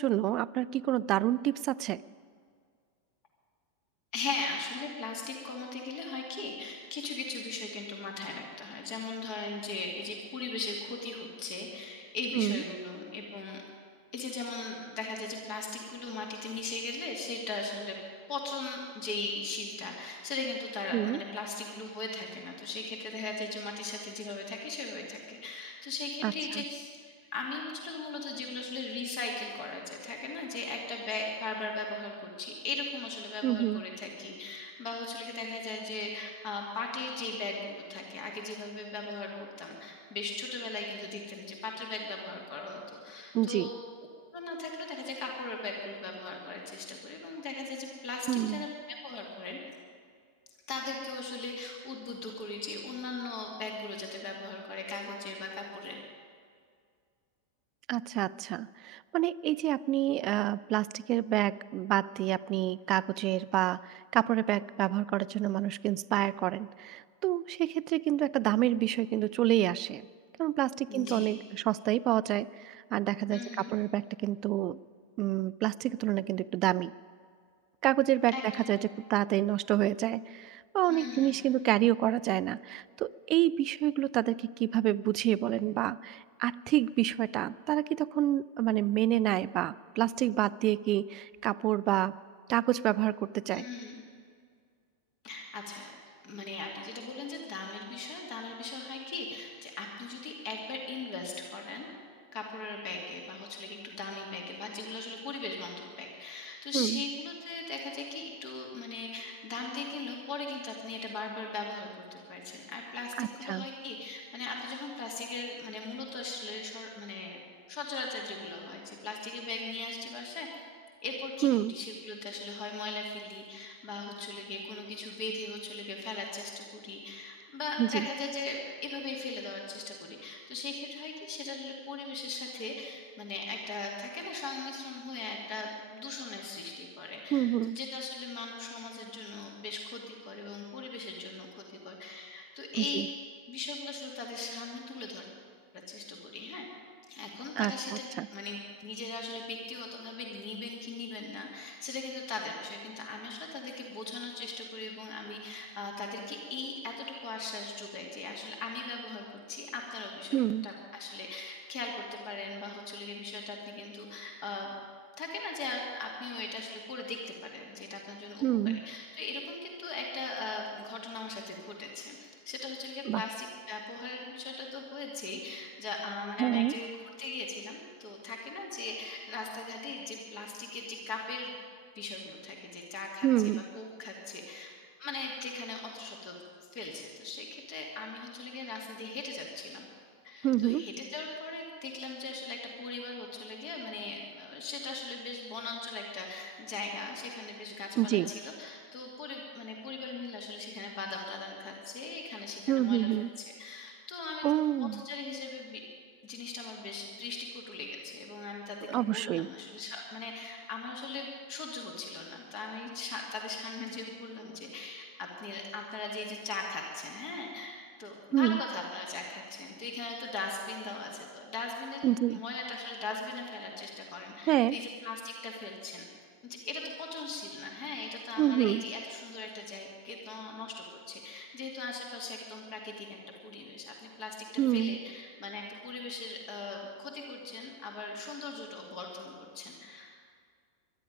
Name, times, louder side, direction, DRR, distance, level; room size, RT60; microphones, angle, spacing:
voice 1, 0.0-2.0 12.3-12.6 20.9-21.2 26.2-26.3 33.4-33.8 43.3-43.7 48.3-48.6 57.9-70.0 70.4-73.4 73.7-74.8 75.2-76.9 77.8-78.3 78.7-78.8 79.1-92.1 92.5-93.7 106.7-107.0 113.2-113.6 121.4-121.7 127.8-128.1 137.3-137.8 143.0-143.1 147.6-147.7 148.2-148.3 160.3-160.7 168.4-168.8 173.1-173.2 176.4-176.7 183.2-183.6 190.4-190.8 198.0-198.3 202.7-203.3 204.4-205.0 208.9-209.5 218.3-218.6 222.0-222.4 224.5-224.8 228.4-228.8 234.6-235.0, right 14 dB, 35° right, 19 dB, 0.3 m, -28 dB
voice 2, 4.1-13.6 14.1-18.0 18.3-27.0 27.3-43.8 44.3-49.6 50.7-56.0 70.9-71.3 73.3-73.7 78.3-78.6 80.8-81.4 93.5-94.0 95.2-95.9 96.2-102.0 102.3-117.4 117.7-120.6 121.0-143.1 143.5-145.3 145.7-146.7 147.1-164.7 165.2-181.6 182.0-184.7 185.0-186.4 186.7-189.8 190.2-203.1 203.4-204.5 204.8-205.8 206.2-222.0 222.3-226.1 226.4-233.2 233.4-240.1, left 3 dB, 40° left, 1 dB, 2.4 m, -39 dB
22.0 x 12.5 x 5.2 m, 2.1 s
figure-of-eight pair, 90°, 0 cm